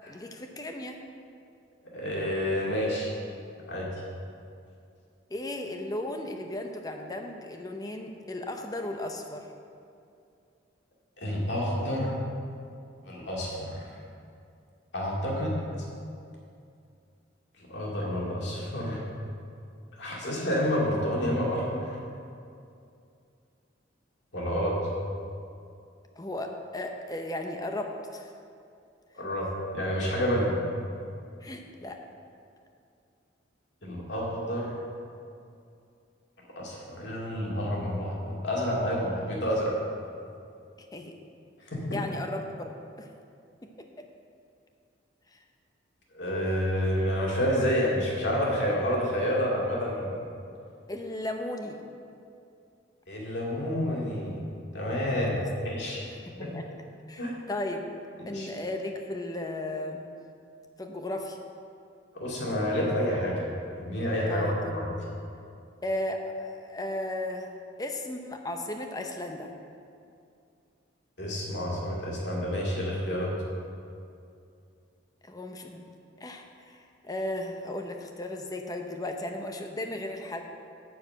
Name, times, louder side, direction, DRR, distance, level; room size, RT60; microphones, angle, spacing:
voice 1, 0.1-1.0 5.3-9.5 26.2-28.3 31.4-32.0 40.8-41.1 41.9-43.1 43.8-44.1 45.3-45.4 50.9-51.8 55.1-55.5 55.8-56.1 56.4-56.7 57.1-57.9 58.3-60.0 60.8-61.4 64.3-64.9 65.8-69.6 75.2-75.8 76.2-76.8 77.0-80.4, left 1 dB, 20° left, 4 dB, 0.6 m, -35 dB
voice 2, 1.9-3.1 3.7-3.9 11.2-12.1 13.0-13.8 14.9-15.6 17.6-19.0 19.9-22.0 24.3-24.8 29.2-30.6 33.8-34.7 36.6-39.7 41.7-42.0 46.1-50.2 53.1-54.4 54.7-55.3 55.6-56.0 56.4-56.5 57.2-57.4 58.2-58.5 62.1-63.4 63.7-64.8 71.2-73.3, equal, 65° left, -4 dB, 2.2 m, -29 dB
9.7 x 4.8 x 7.7 m, 2.5 s
head